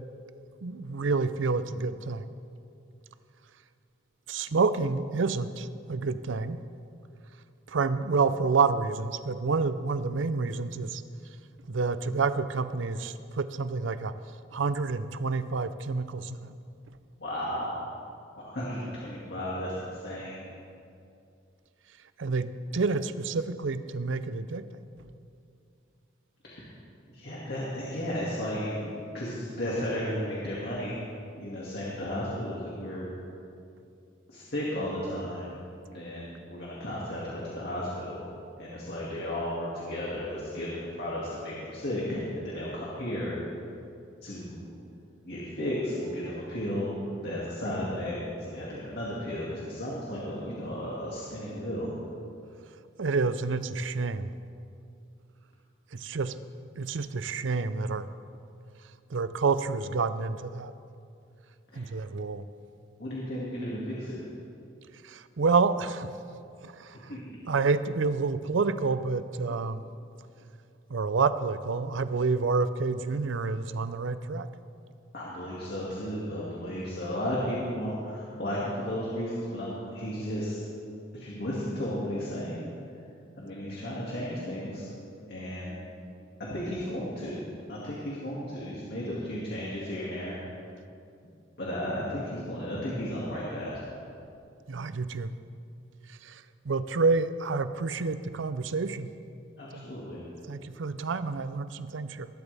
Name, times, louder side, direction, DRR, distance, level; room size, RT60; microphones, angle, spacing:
voice 1, 0.6-2.2 4.3-6.6 7.7-11.0 11.7-14.1 14.5-16.5 22.2-24.7 53.0-54.3 55.9-56.4 56.8-58.1 59.1-60.7 61.8-62.5 65.0-66.1 66.6-67.1 67.5-69.8 70.9-74.5 94.7-95.3 96.2-99.1 99.7-99.8 100.5-102.3, right 4 dB, 75° right, 13 dB, 0.6 m, -28 dB
voice 2, 17.2-17.7 18.4-20.4 26.4-26.7 27.1-31.0 31.4-33.1 34.3-35.5 35.9-38.3 38.6-43.3 44.2-44.7 45.2-47.0 47.2-51.9 61.7-61.8 63.0-64.2 67.1-67.2 75.1-80.6 81.1-82.7 83.4-84.8 85.2-85.8 86.5-87.4 87.7-90.4 91.6-93.8 99.6-100.2, equal, 55° left, -6 dB, 2.3 m, -34 dB
21.0 x 12.0 x 3.5 m, 2.5 s
head